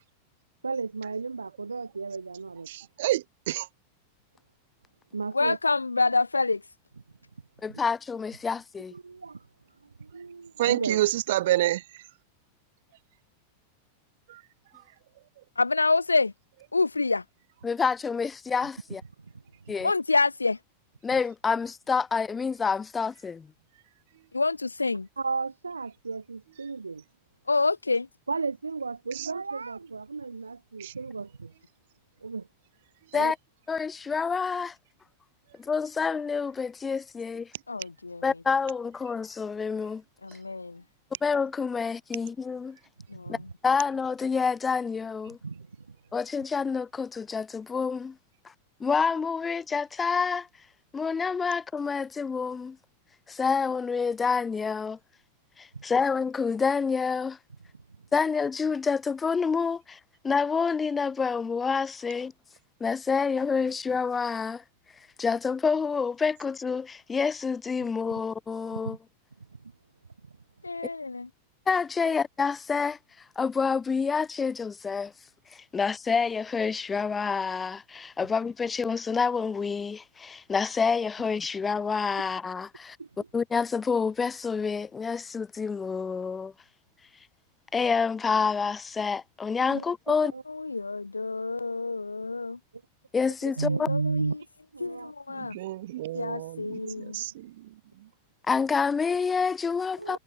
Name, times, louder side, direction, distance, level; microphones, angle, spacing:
voice 1, 0.6-2.7 5.1-5.6 7.7-7.8 8.9-9.5 10.0-11.0 19.7-19.8 25.2-27.0 28.3-31.5 32.2-32.5 33.1-33.3 43.3-43.4 45.4-46.0 55.7-55.8 68.7-69.0 69.6-69.7 83.0-83.1 90.3-90.4 93.6-94.4 94.7-95.1 96.8-97.0 100.0-100.2, right 4 dB, 75° right, 3.9 m, -33 dB
voice 2, 2.7-3.7 10.6-11.8 14.3-14.4 15.4-15.5 24.1-24.2 29.1-29.3 30.8-30.9 40.3-40.4 95.3-98.1, right 15 dB, 55° right, 2.6 m, -29 dB
voice 3, 5.3-6.6 15.5-16.3 16.7-17.2 19.8-20.6 24.3-25.1 27.5-28.1 37.7-38.3 40.2-40.8 43.1-43.5 70.6-71.3 72.0-72.1 89.7-89.8 90.5-92.6 93.6-94.4 94.8-95.6 96.1-97.2 100.0-100.2, left 3 dB, 80° left, 1.5 m, -27 dB
voice 4, 7.6-8.9 17.6-19.0 19.7-19.9 21.0-23.5 33.1-33.4 33.7-34.8 35.6-37.5 38.2-40.0 41.2-42.8 43.3-43.4 43.6-45.4 46.1-48.2 48.8-50.5 50.9-52.8 53.3-55.0 55.6-57.4 58.1-60.0 60.2-62.3 62.8-64.6 65.2-69.0 71.7-73.0 73.4-75.1 75.5-83.0 83.3-86.5 87.7-90.3 93.1-93.9 98.5-100.2, left 5 dB, 15° left, 3.9 m, -28 dB
figure-of-eight pair, 90°, 0 cm